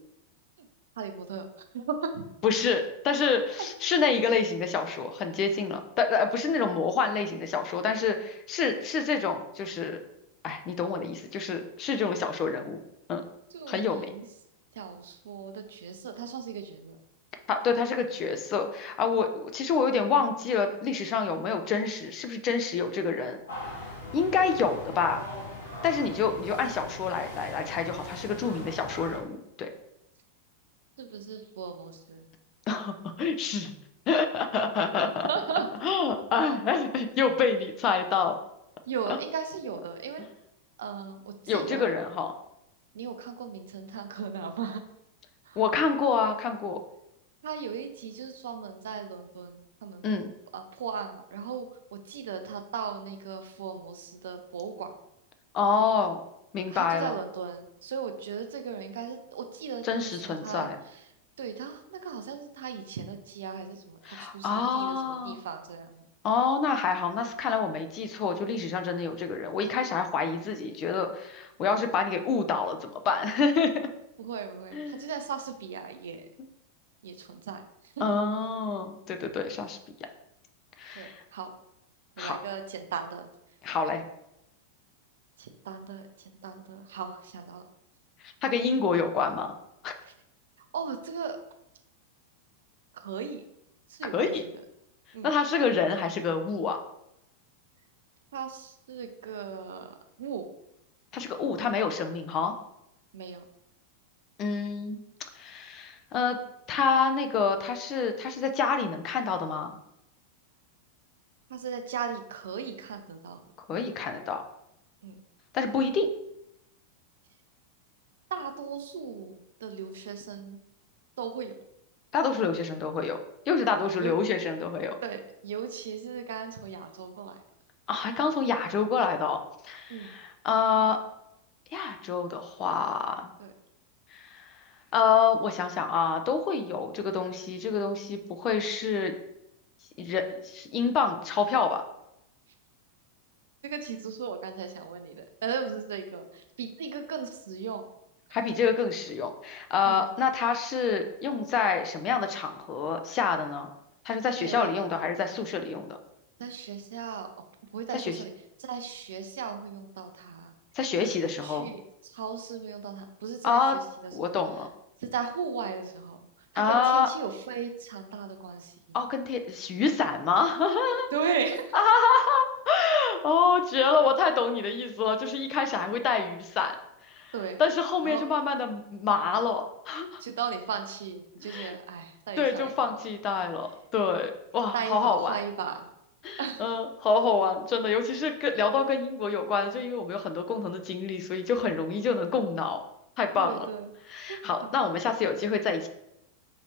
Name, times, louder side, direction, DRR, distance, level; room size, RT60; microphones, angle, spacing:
voice 1, 1.0-2.2 3.6-3.7 13.5-14.3 14.7-17.0 31.0-32.3 35.0-35.7 38.9-40.3 40.8-42.0 42.9-44.9 45.4-45.6 47.4-50.1 50.5-54.9 56.7-61.0 61.4-66.1 74.2-76.3 77.0-78.2 80.9-81.5 82.2-83.3 85.4-87.6 90.0-90.1 90.7-91.4 92.9-93.4 93.9-94.3 95.1-95.3 98.3-100.4 103.1-103.4 111.5-113.4 115.0-115.2 118.3-120.6 121.2-121.5 123.8-124.1 125.0-127.4 129.9-130.2 133.4-133.5 143.6-147.9 149.8-150.1 154.4-154.7 156.4-157.3 157.7-158.3 158.6-160.6 161.0-164.3 165.0-169.0 171.1-171.8 177.3-177.6 178.0-178.2 180.2-183.0 184.7-185.9 186.4-186.6 190.2-190.3 193.4-193.9 194.3-194.7, right 7 dB, 60° right, 7 dB, 0.4 m, -36 dB
voice 2, 2.4-10.0 10.4-12.8 13.1-13.2 13.7-14.1 17.5-23.4 24.1-25.2 25.8-29.7 32.7-33.7 34.1-35.3 35.8-38.4 41.5-42.3 45.6-46.8 50.0-50.3 55.5-56.2 56.5-57.2 59.8-60.8 64.0-65.4 66.2-73.9 74.7-75.0 78.0-79.8 80.8-81.2 82.2-82.4 83.6-84.0 88.4-89.5 89.8-89.9 94.1-94.4 95.2-96.8 101.1-102.5 104.4-105.0 105.3-106.4 106.7-109.8 113.7-114.4 115.5-116.1 122.1-123.2 123.5-125.0 127.9-131.0 131.7-133.3 134.1-134.5 134.9-139.1 140.0-141.8 148.3-153.7 154.0-155.9 157.9-158.1 160.8-161.7 163.4-163.8 164.1-164.7 166.6-167.1 168.9-171.1 171.7-176.8 177.1-177.3 177.6-180.2 181.5-181.7 182.4-185.4 186.2-192.8 193.2-193.5 194.1-195.9, left 6 dB, 35° left, 7 dB, 0.4 m, -27 dB
sound 1, 23.5-29.2, left 1 dB, 75° left, 1.2 m, -40 dB
3.0 x 2.8 x 4.2 m, 0.81 s
figure-of-eight pair, 90°, 0 cm